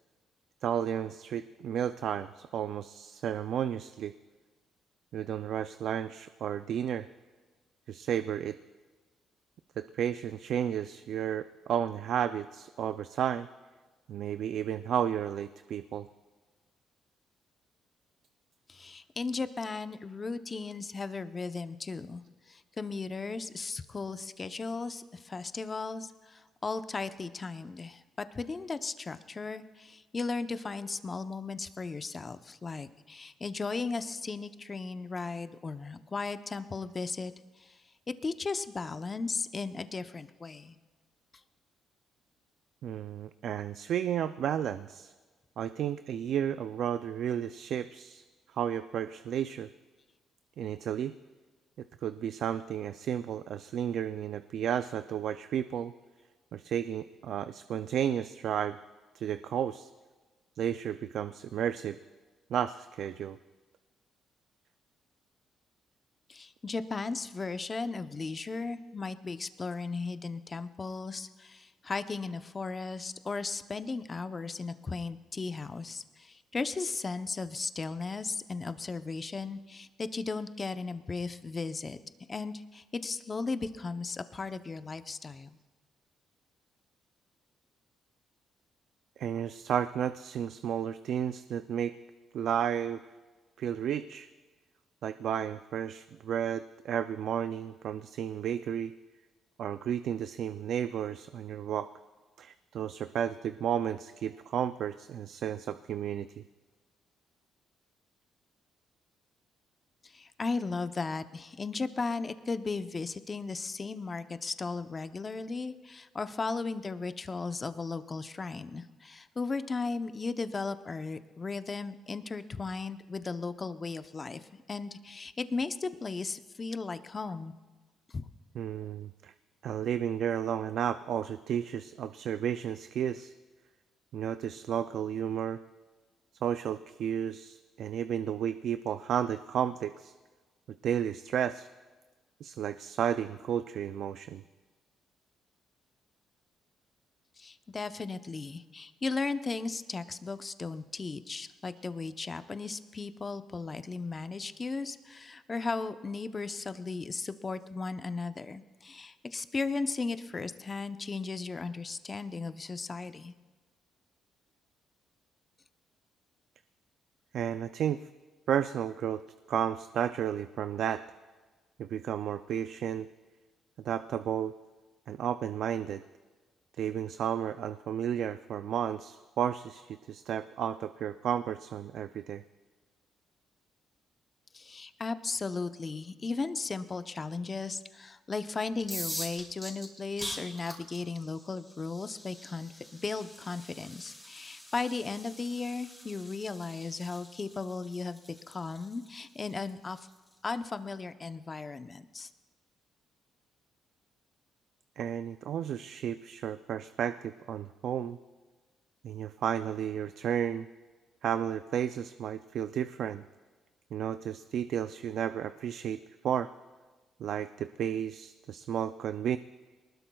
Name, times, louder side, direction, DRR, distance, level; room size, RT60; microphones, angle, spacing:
voice 1, 0.6-4.1 5.1-7.1 7.9-8.6 9.8-13.5 14.1-16.1 42.8-45.1 45.6-48.2 48.5-49.7 50.6-51.1 52.0-55.9 56.5-58.8 59.1-59.9 60.6-62.0 62.5-63.4 89.2-91.9 92.3-93.0 93.6-94.3 95.0-98.9 99.6-101.9 102.4-106.4 128.6-129.3 129.6-133.3 134.1-135.6 136.4-140.1 140.8-141.7 142.4-144.4 167.3-168.0 168.5-169.2 169.5-171.0 171.8-173.1 173.8-174.5 175.1-176.0 176.8-182.4 205.0-208.2 209.0-210.7 211.2-213.2 213.9-216.5 217.2-219.4, right 9 dB, 70° right, 11 dB, 0.4 m, -32 dB
voice 2, 18.7-37.3 37.6-37.8 38.1-40.8 66.3-82.0 82.3-85.5 110.0-124.4 124.7-127.5 128.1-128.3 147.4-163.3 184.5-198.2 198.5-200.1 200.4-202.3, left 4 dB, 30° left, 10 dB, 0.7 m, -36 dB
sound 1, 188.7-200.5, equal, ahead, 3.3 m, -44 dB
22.5 x 19.5 x 2.3 m, 1.3 s
cardioid pair, 90°, 0 cm